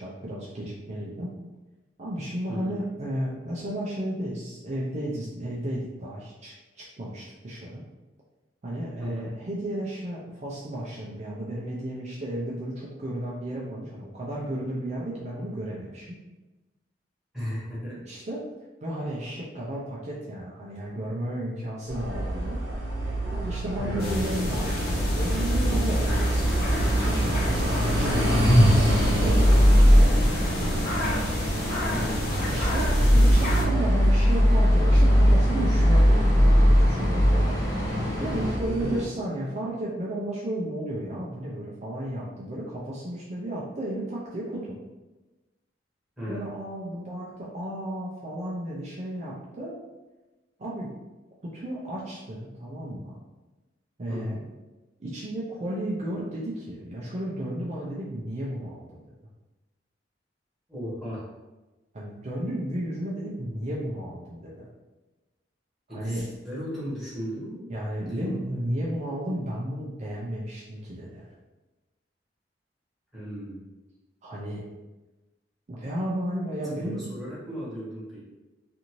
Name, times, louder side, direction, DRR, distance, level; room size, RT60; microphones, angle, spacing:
voice 1, 0.0-1.3 2.0-7.8 8.6-16.1 17.9-18.5 18.8-22.6 23.3-28.9 29.2-30.9 32.5-37.5 38.2-44.8 46.3-49.8 50.6-50.9 51.4-53.2 54.0-54.4 55.0-59.0 61.9-64.7 65.9-66.2 67.7-71.3 74.2-74.6 75.7-77.1, right 1 dB, 40° right, -5 dB, 0.5 m, -33 dB
voice 2, 17.3-18.0 23.8-24.0 31.9-32.2 38.8-39.0 46.2-46.5 54.1-54.4 60.7-61.2 65.9-67.6 68.1-68.6 73.1-73.6 76.6-78.2, equal, ahead, -10 dB, 1.2 m, -36 dB
sound 1, 21.9-39.0, equal, 65° right, 0.9 m, -22 dB
sound 2, 24.0-33.6, equal, 60° left, 1.0 m, -27 dB
sound 3, 28.2-38.6, left 1 dB, 20° left, 0.7 m, -33 dB
2.6 x 2.6 x 3.0 m, 1.1 s
head